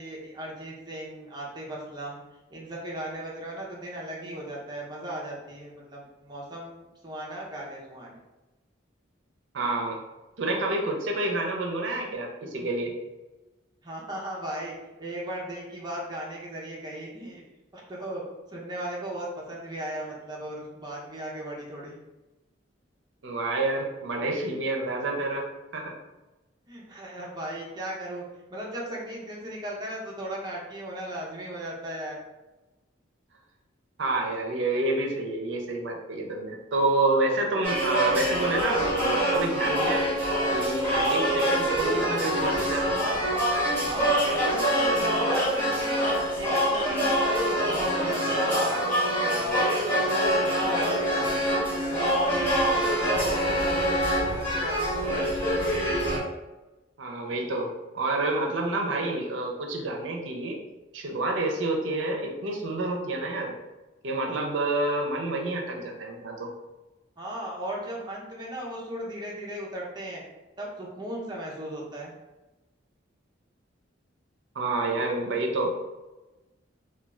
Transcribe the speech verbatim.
ये अरिजीत सिंह, आतिफ असलम, इन सब के गाने बज रहे हो ना तो दिन अलग ही हो जाता है, मजा आ जाती है, मतलब मौसम सुहाना, गाने सुहाने। हाँ, तूने कभी खुद से कोई गाना गुनगुनाया है क्या किसी के लिए? हाँ हाँ हाँ भाई, एक बार दिल की बात गाने के जरिए कही थी, तो सुनने वाले को बहुत पसंद भी आया, मतलब, और बात भी आगे बढ़ी थोड़ी। वाह यार, बड़ा ही फिल्मी अंदाजा तेरा। भाई क्या करूं, मतलब जब संगीत दिल से निकलता है ना तो थोड़ा नाटकीय होना लाजमी हो जाता है यार। हाँ यार, ये ये भी सही है, ये सही बात कही है तुमने। तो वैसे तुम अ, वैसे तूने ना अ, कभी ध्यान दिया है कि संगीत सिर्फ मूड की वजह से बदल जाता है? हाँ वही तो। और मतलब ना भाई, अ, कुछ गाने की शुरुआत ऐसी होती है, इतनी सुंदर होती है ना यार, कि मतलब अ, मन वहीं अटक जाता है मेरा तो। हाँ, और जब अंत में ना वो सुर धीरे धीरे उतरते हैं, तब सुकून सा महसूस होता है। हाँ यार वही तो।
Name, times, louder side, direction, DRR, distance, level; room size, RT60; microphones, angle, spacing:
voice 1, 0.0-2.2 2.5-8.2 13.8-17.4 17.7-18.2 18.5-22.0 26.7-28.2 28.5-32.2 43.8-46.1 46.4-49.8 50.1-55.6 67.2-70.2 70.6-72.1, right 1 dB, 25° right, -3 dB, 0.6 m, -36 dB
voice 2, 9.5-10.0 10.4-12.9 23.2-25.5 25.7-25.9 34.0-40.1 40.5-43.0 57.0-57.7 57.9-60.6 60.9-63.5 64.0-66.5 74.6-75.7, right 2 dB, 70° right, 1 dB, 0.5 m, -28 dB
sound 1, 37.6-56.2, equal, 10° left, 0.9 m, -25 dB
Tools, 41.9-42.0 42.4-42.5 42.9-43.1 43.4-46.5 46.7-47.3 47.6-49.3, left 3 dB, 45° left, 0.3 m, -39 dB
2.4 x 2.2 x 3.1 m, 1.1 s
head